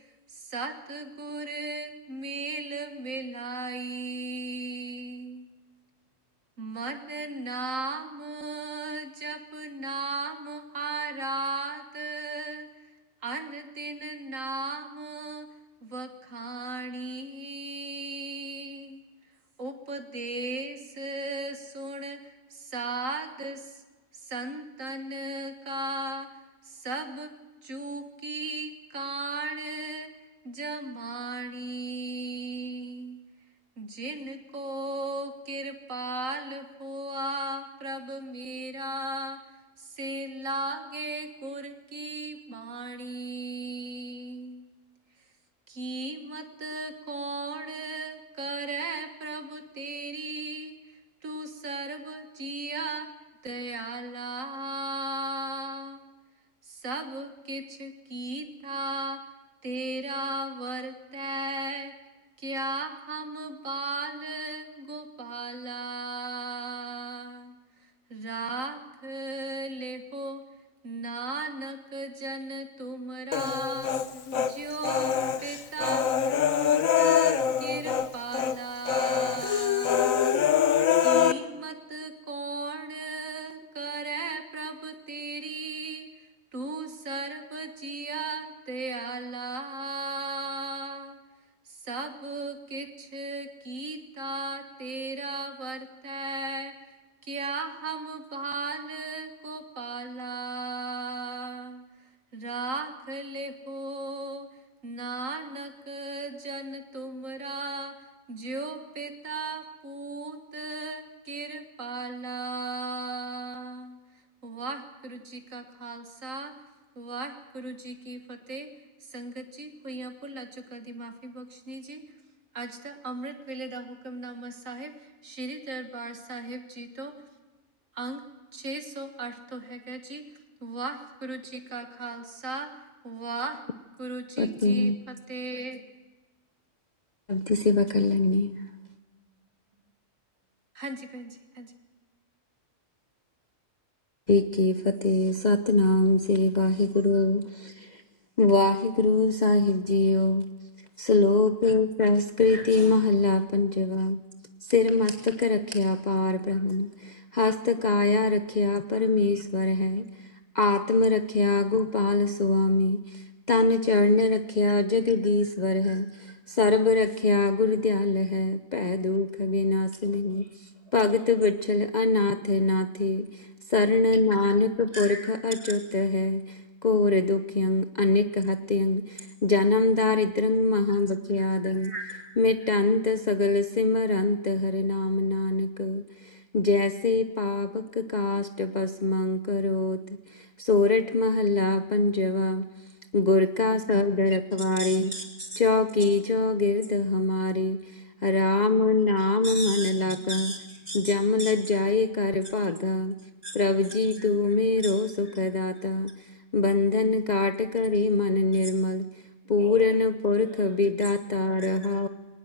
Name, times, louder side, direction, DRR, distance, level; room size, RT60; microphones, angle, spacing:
voice 1, 0.3-5.5 6.6-12.7 13.2-15.5 15.8-19.0 19.6-23.8 24.3-26.3 26.7-27.3 27.6-30.1 30.4-33.2 33.8-39.4 39.8-44.6 45.7-50.8 51.2-53.1 53.4-56.1 56.7-59.2 59.6-62.0 62.4-67.6 68.1-70.5 70.8-74.0 74.3-80.3 81.0-86.1 86.5-91.2 91.7-96.8 97.2-101.8 102.3-104.5 104.8-108.0 108.3-114.0 114.4-116.5 117.0-118.7 119.1-122.1 122.5-127.1 127.9-128.2 128.5-130.2 130.6-133.6 134.0-135.8 140.8-141.7, right 2 dB, 80° right, 6 dB, 2.0 m, -36 dB
Human voice, 73.3-74.5 74.8-78.1 78.3-78.5 78.9-81.3, left 8 dB, 90° left, 1.4 m, -24 dB
voice 2, 134.4-135.0 137.3-138.6 144.3-148.0 148.4-150.4 151.0-154.2 154.6-160.1 160.5-163.2 163.5-170.5 170.9-181.9 182.4-190.0 190.3-192.6 193.1-195.1 195.6-200.5 200.9-203.1 203.5-206.1 206.5-209.0 209.5-212.1, left 3 dB, 40° left, 8 dB, 0.8 m, -24 dB
voice 3, 152.5-152.9 165.9-166.0 174.9-175.3 175.6-175.7 181.8-182.2 194.8-195.6 199.4-199.9 200.3-201.1 201.4-201.5 203.4-203.6 204.1-204.3 204.8-204.9 210.4-210.6 211.6-211.9, right 1 dB, 30° right, 0 dB, 4.1 m, -37 dB
21.0 x 19.0 x 7.6 m, 1.2 s
omnidirectional pair, 1.4 m